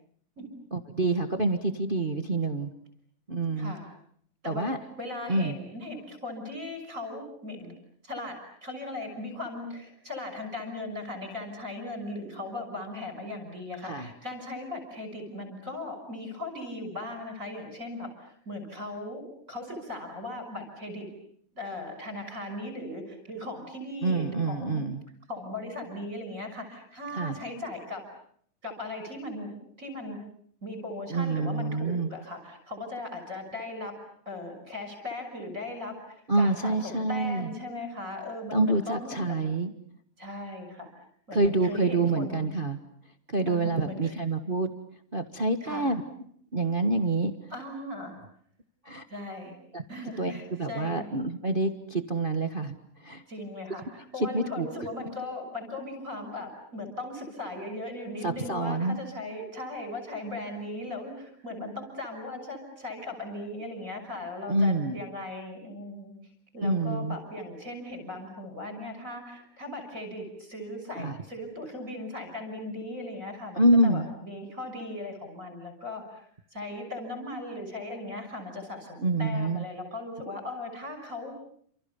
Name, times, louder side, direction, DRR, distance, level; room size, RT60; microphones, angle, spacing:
voice 1, 0.7-2.7 3.3-3.7 4.5-4.8 5.3-5.5 13.8-14.1 24.0-25.0 27.1-27.3 31.1-32.1 36.3-37.5 38.5-39.7 41.3-42.8 43.3-44.7 45.1-46.0 46.5-47.3 48.8-49.1 49.7-49.8 50.2-50.3 50.6-53.2 54.3-54.7 58.2-59.0 64.5-65.0 66.6-67.2 71.0-71.1 73.6-74.0 79.0-79.6, right 2 dB, 55° right, 8 dB, 0.5 m, -27 dB
voice 2, 3.6-3.9 4.4-4.7 5.0-7.8 8.0-21.1 21.5-24.8 25.3-28.0 28.6-29.5 29.8-30.2 30.6-33.9 34.3-39.2 40.2-40.9 41.3-42.5 43.5-44.1 45.6-45.9 47.5-48.2 49.1-49.5 49.9-51.1 53.3-66.1 66.5-81.4, left 2 dB, 25° right, 5 dB, 6.4 m, -38 dB
29.5 x 28.0 x 7.1 m, 0.63 s
omnidirectional pair, 3.6 m